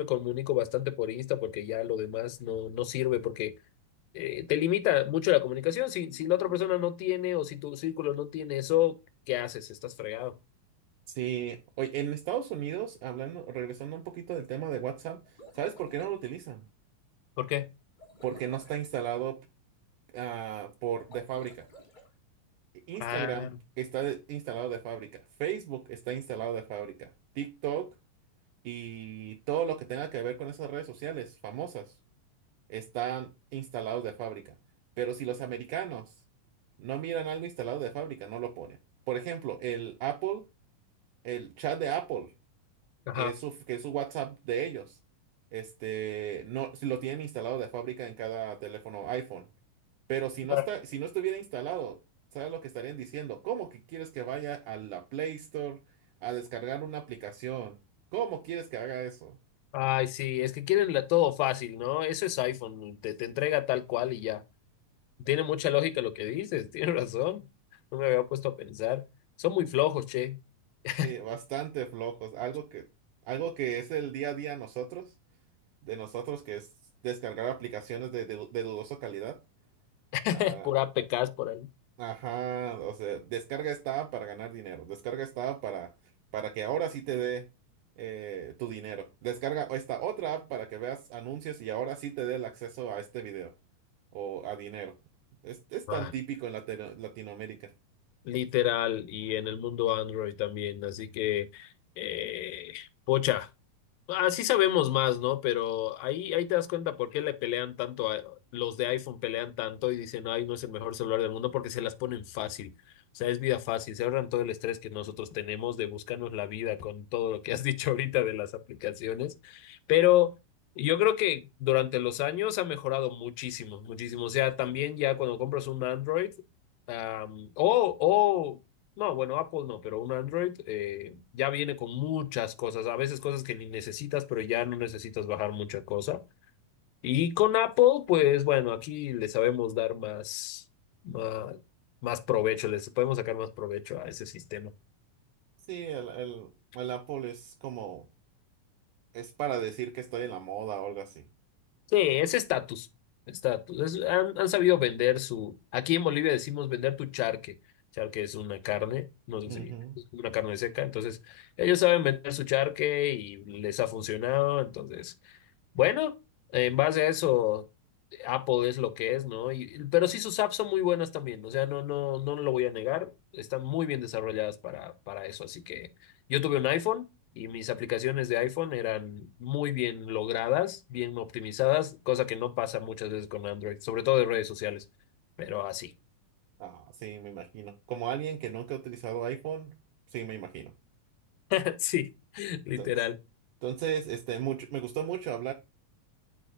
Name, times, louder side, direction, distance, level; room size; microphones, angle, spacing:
voice 1, 0.0-3.5 4.1-9.0 9.3-10.3 17.4-17.7 23.0-23.6 43.1-43.3 50.5-50.6 59.7-64.4 65.3-67.5 67.9-69.0 69.4-70.4 70.8-71.1 80.1-81.7 95.9-96.1 98.3-103.5 104.1-112.7 113.2-120.3 120.8-126.3 126.9-128.6 129.0-136.2 137.0-140.6 141.0-141.6 142.0-144.7 151.9-152.9 153.3-157.5 157.9-165.4 165.8-166.1 166.5-167.6 168.1-175.9 176.3-177.0 177.4-184.8 185.4-185.9 191.5-192.1 192.3-193.2, left 14 dB, 85° left, 2.3 m, -29 dB
voice 2, 11.2-15.2 15.6-16.6 18.2-19.4 20.1-21.7 22.9-23.5 23.8-27.1 27.4-27.9 28.7-31.9 32.7-34.6 35.0-36.0 36.8-38.8 39.1-40.4 41.3-42.3 43.2-45.0 45.5-49.5 50.1-52.0 52.4-55.8 56.2-57.8 58.1-59.4 71.0-72.9 73.3-75.1 75.8-76.7 77.0-79.4 80.3-80.7 82.0-85.9 86.3-87.5 88.0-93.5 94.1-94.9 95.4-97.7 145.7-148.1 149.1-151.2 159.5-160.0 186.6-189.7 190.1-190.7 192.8-192.9 193.6-195.5, right 10 dB, 80° right, 1.9 m, -35 dB
sound 1, 15.2-16.1 18.0-18.9 21.0-22.1, equal, 45° left, 0.6 m, -53 dB
9.6 x 4.2 x 2.4 m
omnidirectional pair, 3.9 m